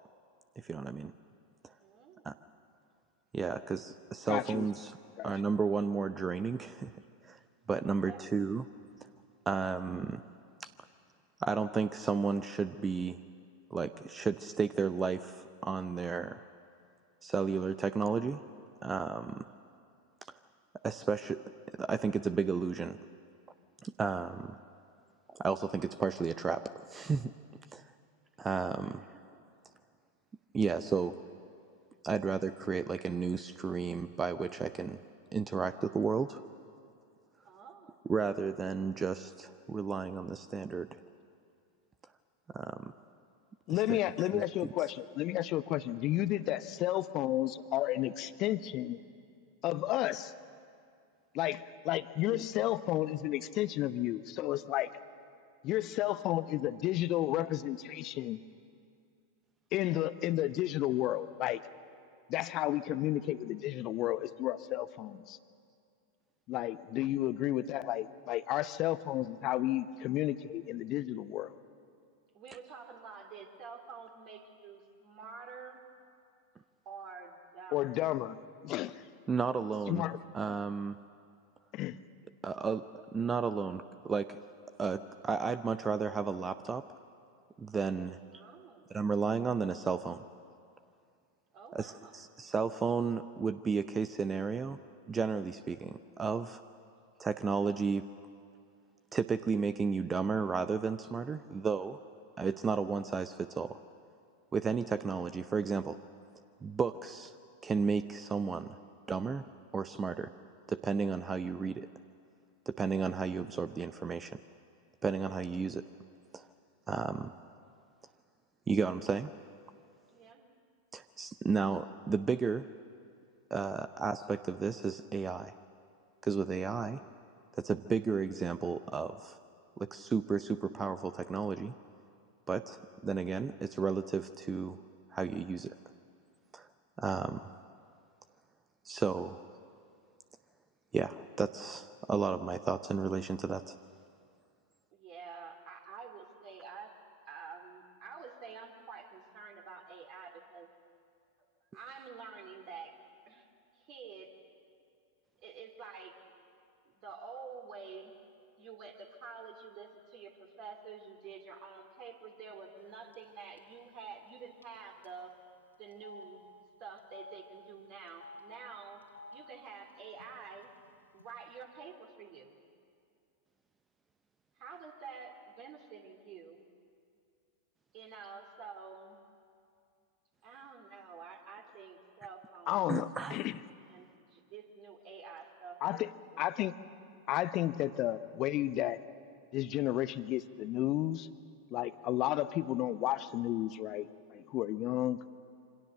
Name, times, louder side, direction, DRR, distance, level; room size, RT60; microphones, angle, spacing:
voice 1, 0.6-1.1 1.6-1.7 2.2-2.4 3.3-5.0 5.2-6.9 7.2-7.4 7.7-8.7 9.5-10.2 10.6-10.7 11.4-13.2 13.7-16.4 17.2-18.4 18.8-19.5 20.3-20.4 20.8-21.4 21.7-23.0 23.8-24.6 25.3-27.3 27.7-27.9 28.4-29.1 30.5-31.2 32.0-35.0 35.3-36.4 38.0-41.0 42.5-42.9 43.7-44.7 52.3-52.4 79.3-80.0 80.3-81.0 82.4-84.4 84.8-86.8 87.6-88.2 88.9-90.2 91.7-94.8 95.1-96.6 97.2-98.1 99.1-102.0 102.4-103.8 104.5-106.0 106.6-107.3 107.6-108.8 109.1-109.4 109.7-110.3 110.7-111.9 112.7-114.4 115.0-115.8 116.3-116.5 116.9-117.3 118.7-119.3 120.9-122.7 123.5-125.5 126.2-127.0 127.5-129.4 129.8-131.7 132.5-134.8 135.1-135.7 136.5-136.7 137.0-137.5 138.8-139.4 140.9-143.7 182.9-183.4, right 5 dB, 20° right, 13 dB, 0.6 m, -33 dB
voice 2, 1.8-2.3 8.1-8.2 19.5-19.8 28.9-29.4 37.4-38.0 72.3-75.8 76.8-78.0 88.3-88.9 91.5-92.4 120.1-120.6 144.9-146.9 147.3-150.7 151.7-152.9 153.3-153.5 153.7-154.3 155.4-156.2 156.9-158.1 158.6-165.3 165.8-166.4 166.8-169.0 169.3-170.7 171.1-172.6 174.6-176.6 177.9-179.2 180.4-183.1 183.3-183.4 183.9-186.0 186.3-186.4, right 5 dB, 40° right, 3 dB, 3.3 m, -49 dB
voice 3, 4.3-4.7 5.2-5.3 43.7-49.0 49.6-50.3 51.3-54.9 55.6-58.4 59.7-61.6 62.3-65.4 66.5-71.5 77.7-78.9 79.9-80.2 81.7-82.0 182.7-183.6 185.8-186.1 186.4-186.7 187.3-189.0 189.5-191.3 191.7-195.2, left 14 dB, 35° left, 14 dB, 0.9 m, -32 dB
Telephone, 163.1-163.3 163.6-163.7 164.6-164.8 165.0-165.1 165.9-166.2 167.0-167.3 168.1-168.4 169.0-169.3 170.2-170.3 170.5-171.2, left 3 dB, 85° left, 2.6 m, -50 dB
27.5 x 25.5 x 6.7 m, 2.3 s
figure-of-eight pair, 90°, 0 cm